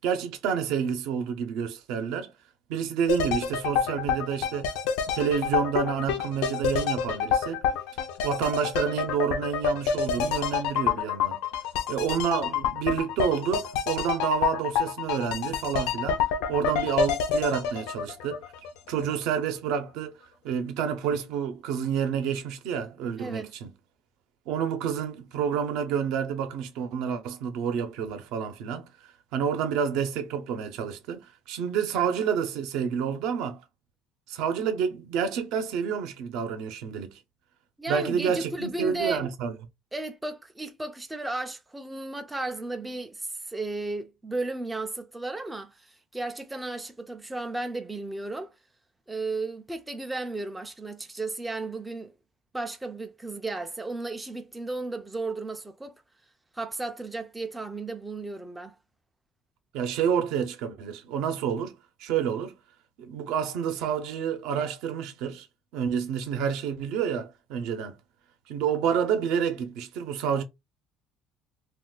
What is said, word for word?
Gerçi iki tane sevgilisi olduğu gibi gösterirler. Birisi dediğin gibi işte sosyal medyada işte televizyonda hani ana akım medyada yayın yapan birisi. Vatandaşlara neyin doğru neyin yanlış olduğunu yönlendiriyor bir yandan. E onunla birlikte oldu. Oradan dava dosyasını öğrendi falan filan. Oradan bir algı yaratmaya çalıştı. Çocuğu serbest bıraktı. E, bir tane polis bu kızın yerine geçmişti ya öldürmek Evet. için. Onu bu kızın programına gönderdi. Bakın işte onlar aslında doğru yapıyorlar falan filan. Hani oradan biraz destek toplamaya çalıştı. Şimdi de savcıyla da se- sevgili oldu ama savcıyla ge- gerçekten seviyormuş gibi davranıyor şimdilik. Belki Yani de gece gerçekten sevdi kulübünde yani savcı. evet bak ilk bakışta bir aşık olunma tarzında bir s- e, bölüm yansıttılar ama gerçekten aşık mı tabii şu an ben de bilmiyorum. Ee, pek de güvenmiyorum aşkına açıkçası. Yani bugün başka bir kız gelse onunla işi bittiğinde onu da zor duruma sokup hapse attıracak diye tahminde bulunuyorum ben. Ya şey ortaya çıkabilir. O nasıl olur? Şöyle olur. Bu aslında savcıyı araştırmıştır. Öncesinde şimdi her şeyi biliyor ya önceden. Şimdi o bara da bilerek gitmiştir. Bu savcı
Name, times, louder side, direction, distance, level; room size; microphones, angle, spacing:
voice 1, 0.0-2.3 2.7-4.7 5.1-7.6 8.2-11.4 11.9-16.2 16.5-18.4 18.9-20.2 20.4-23.7 24.5-33.6 34.3-37.2 37.9-39.5 59.7-62.6 63.0-65.5 65.7-68.0 68.5-70.4, right 7 dB, 70° right, 0.6 m, -29 dB
sound 1, 3.1-19.0 19.3-19.4, left 7 dB, 85° left, 0.5 m, -28 dB
voice 2, 23.2-23.5 37.8-39.2 39.9-48.5 49.1-52.1 52.5-56.0 56.5-58.7, right 2 dB, 5° right, 0.3 m, -34 dB
2.4 x 2.3 x 3.6 m
cardioid pair, 155°, 0 cm